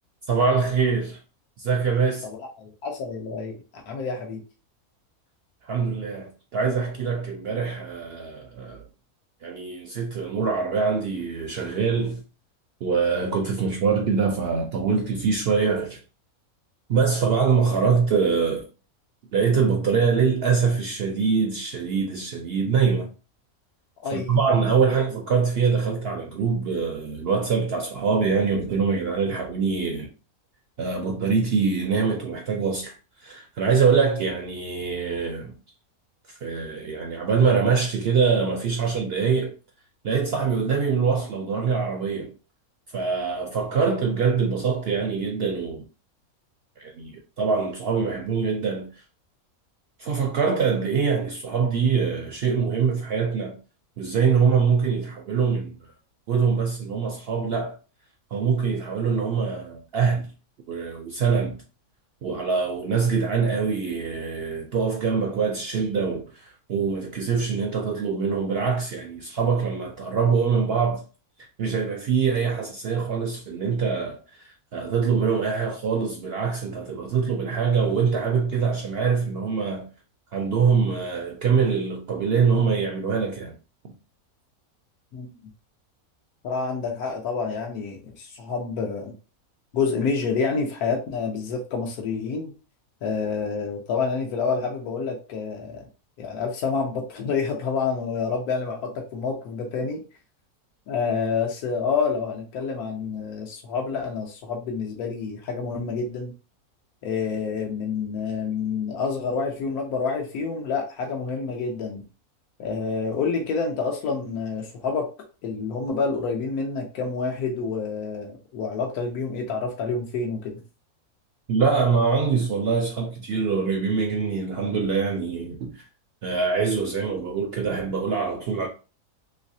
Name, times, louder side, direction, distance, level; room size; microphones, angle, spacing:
voice 1, 0.3-1.2 1.6-2.3 5.7-8.8 9.4-12.2 12.8-16.0 16.9-18.6 19.3-23.1 24.1-30.1 30.8-33.0 33.2-35.6 36.3-39.6 40.0-42.3 42.9-45.8 46.8-48.9 50.0-53.6 54.0-55.8 56.3-57.7 58.3-60.3 60.7-61.6 62.2-71.0 71.6-79.9 80.3-83.6 121.5-125.8 126.2-128.7, right 5 dB, 75° right, 0.5 m, -24 dB
voice 2, 2.3-3.5 3.9-4.4 24.0-24.4 24.8-24.9 85.1-85.3 86.4-89.1 89.7-92.5 93.0-95.8 96.2-100.0 100.9-106.3 107.0-112.0 112.6-115.1 115.4-120.6, left 5 dB, 80° left, 1.2 m, -28 dB
3.2 x 3.1 x 2.6 m
omnidirectional pair, 1.6 m